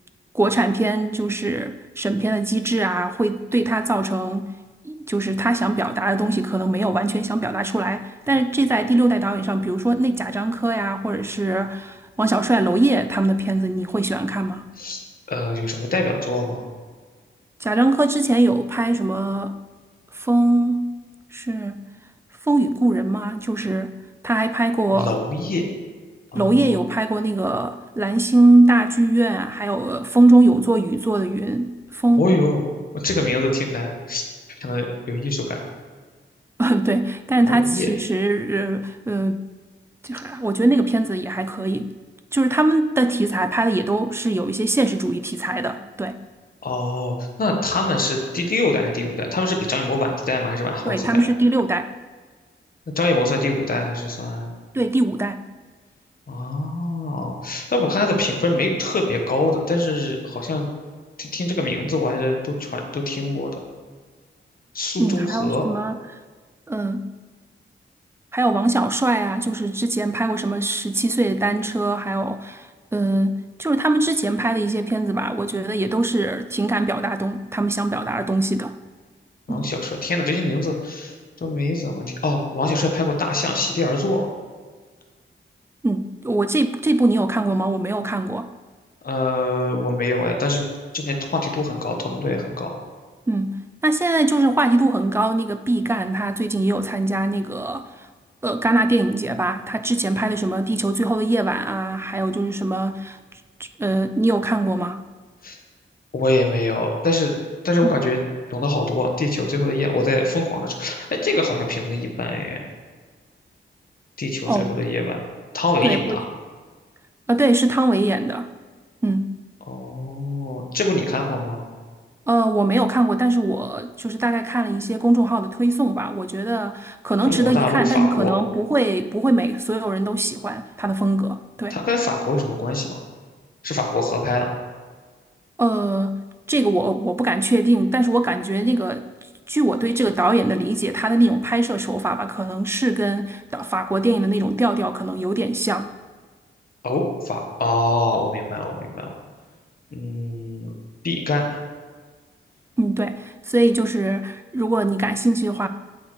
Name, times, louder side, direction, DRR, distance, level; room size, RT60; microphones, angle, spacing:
voice 1, 0.3-4.5 4.8-14.7 17.6-19.6 20.1-21.0 21.3-21.8 22.5-23.9 24.2-25.2 26.3-32.2 36.6-39.4 40.0-41.9 42.3-46.2 50.9-51.9 54.7-55.5 65.0-66.0 66.7-67.1 68.3-78.7 79.5-79.7 85.8-88.5 93.3-97.9 98.4-103.2 103.6-105.0 107.8-108.0 114.5-114.7 115.8-116.2 117.3-118.5 119.0-119.3 122.3-131.8 135.6-136.2 136.5-139.1 139.5-145.9 152.8-155.7, right 2 dB, 15° right, 9 dB, 0.3 m, -21 dB
voice 2, 15.3-16.6 24.9-25.6 26.3-26.8 32.2-32.6 32.9-34.2 34.6-35.6 37.5-37.9 46.6-51.2 52.9-54.6 56.3-60.7 61.2-63.6 64.7-65.6 79.5-84.3 89.0-90.7 90.9-92.7 105.4-105.6 106.1-107.3 107.6-108.2 108.5-112.6 114.2-115.2 115.5-116.2 119.7-121.6 127.3-128.3 131.7-133.0 133.6-134.5 146.8-149.1 149.9-150.7 151.0-151.6, left 2 dB, 50° left, 2 dB, 1.1 m, -24 dB
7.9 x 6.4 x 3.1 m, 1.4 s
wide cardioid pair, 100°, 20 cm